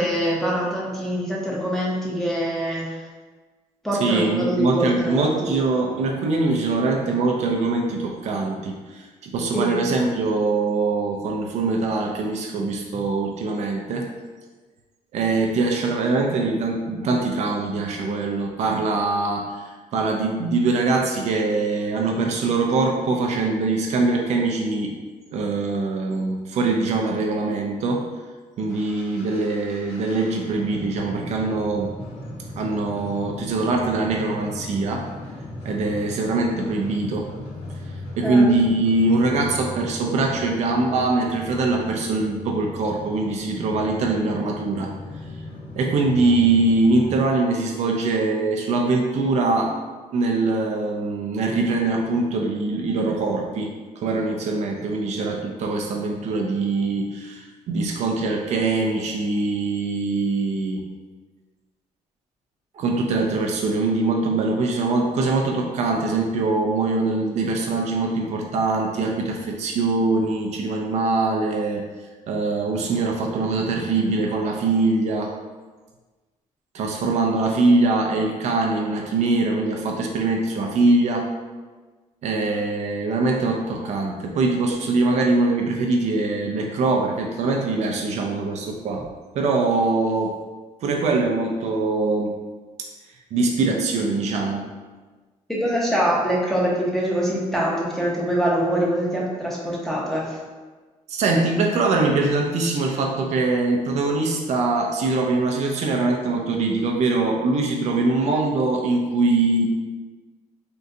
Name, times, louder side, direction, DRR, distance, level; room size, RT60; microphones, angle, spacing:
voice 1, 0.0-3.0 3.8-5.5 9.5-9.9 38.2-38.4 95.5-100.4, equal, 5° left, -4 dB, 0.6 m, -24 dB
voice 2, 4.0-14.1 15.1-24.9 25.3-28.0 28.6-32.0 32.6-35.0 35.6-37.3 38.2-44.9 45.8-49.7 50.1-53.7 54.0-60.9 62.7-71.8 72.3-75.3 76.7-81.2 82.2-89.1 89.3-90.3 90.8-92.3 93.3-94.6 101.1-109.6, right 3 dB, 55° right, 1 dB, 0.4 m, -23 dB
sound 1, 28.7-47.2, left 1 dB, 45° left, 0.8 m, -38 dB
3.7 x 2.2 x 2.6 m, 1.3 s
cardioid pair, 125°, 14 cm